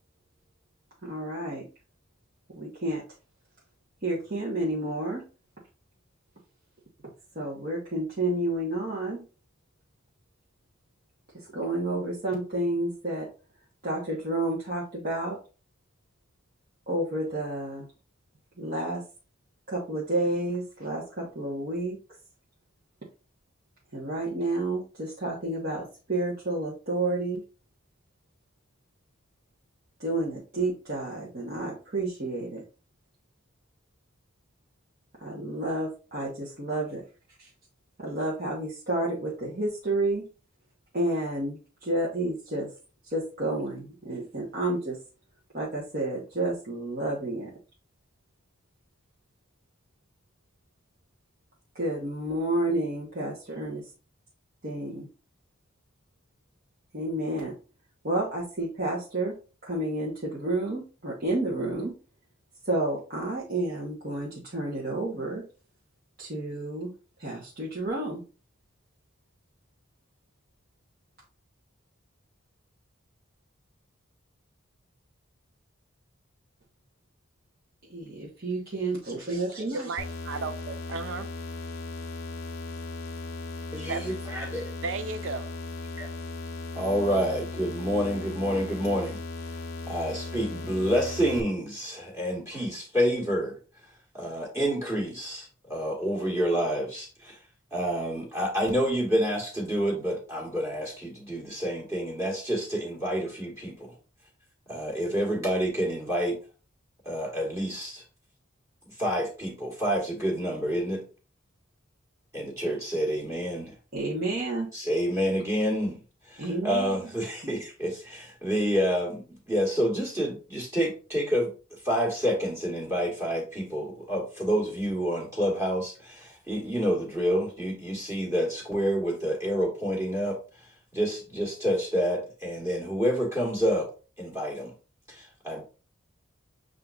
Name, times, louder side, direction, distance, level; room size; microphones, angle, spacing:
voice 1, 1.0-1.6 2.5-3.0 4.0-5.2 7.3-9.2 11.3-13.3 13.8-15.4 16.9-17.9 18.6-19.0 19.7-22.0 23.9-27.4 30.0-32.6 35.2-37.0 37.4-37.5 38.0-40.2 40.9-42.7 43.1-45.0 45.5-47.5 51.7-53.9 54.6-55.1 56.9-57.5 58.0-59.3 59.6-61.9 62.6-65.4 66.2-66.9 67.2-68.2 77.9-80.0 113.9-114.7 116.4-117.0 117.4-117.5, right 2 dB, 45° right, 1.0 m, -30 dB
voice 2, 79.7-81.3 83.9-84.1 84.8-85.6, right 4 dB, 60° right, 0.4 m, -34 dB
sound 1, 80.0-91.4, left 3 dB, 45° left, 0.4 m, -37 dB
voice 3, 83.7-84.7 86.0-86.1 86.7-89.2 89.9-93.6 94.1-97.4 97.7-103.9 104.7-106.4 107.0-108.0 109.0-111.0 112.3-113.7 114.7-116.0 116.3-121.5 121.8-130.4 130.9-133.9 134.2-134.7 135.1-135.6, equal, 15° right, 1.4 m, -28 dB
7.5 x 2.6 x 2.3 m
head